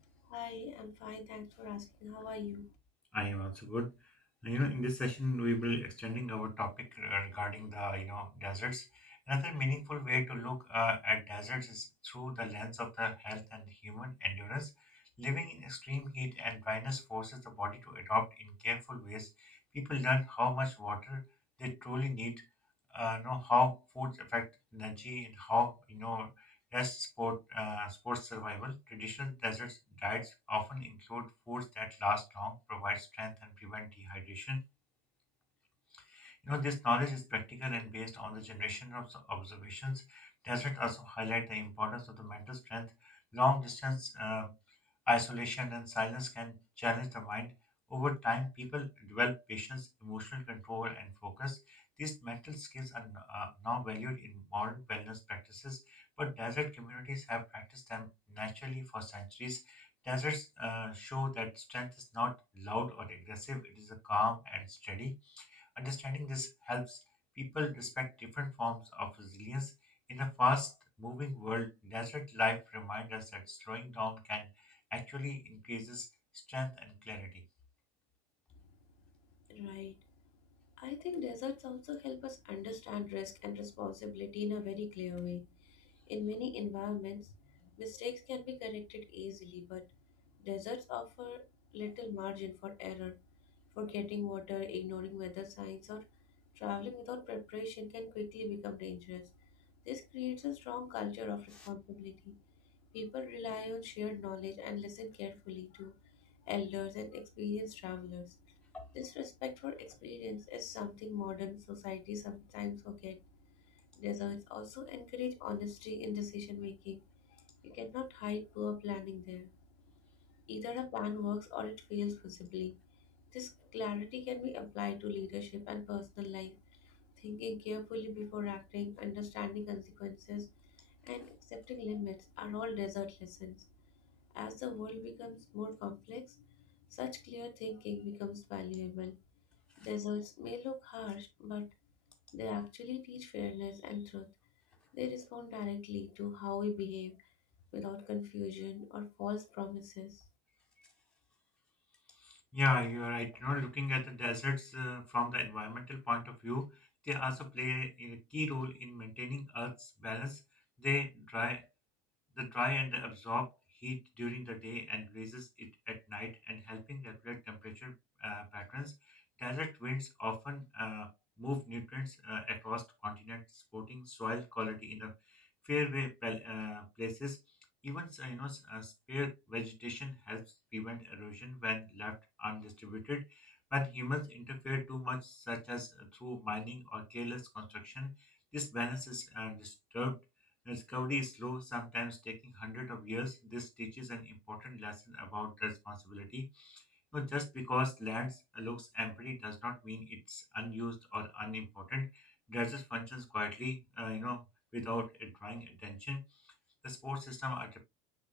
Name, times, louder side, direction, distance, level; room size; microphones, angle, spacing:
voice 1, 0.3-2.7 79.5-80.0 80.8-85.4 86.1-87.3 87.8-89.8 90.4-91.4 91.7-93.1 93.8-96.0 96.6-99.2 99.8-102.4 102.9-106.0 106.5-108.3 108.9-113.2 114.0-117.0 117.6-119.5 120.5-122.8 123.3-126.6 127.2-130.5 131.0-133.6 134.3-136.2 136.9-139.2 139.8-141.7 142.3-144.3 144.9-147.2 147.7-150.2, left 7 dB, 60° left, 1.7 m, -40 dB
voice 2, 3.1-3.9 4.4-21.2 21.6-22.4 22.9-34.6 35.9-44.5 45.1-47.5 47.9-67.0 67.4-69.7 70.1-70.7 71.0-76.1 76.5-77.4 101.6-101.7 108.7-108.8 152.2-156.7 157.0-160.4 160.8-161.7 162.4-163.5 163.8-167.9 168.2-171.1 171.4-177.4 177.8-180.4 180.7-188.1 188.5-190.2 190.7-196.8 197.1-204.4 204.7-206.2 206.8-207.8, left 2 dB, 5° left, 2.2 m, -38 dB
8.1 x 6.0 x 2.2 m
supercardioid pair, 155°, 13 cm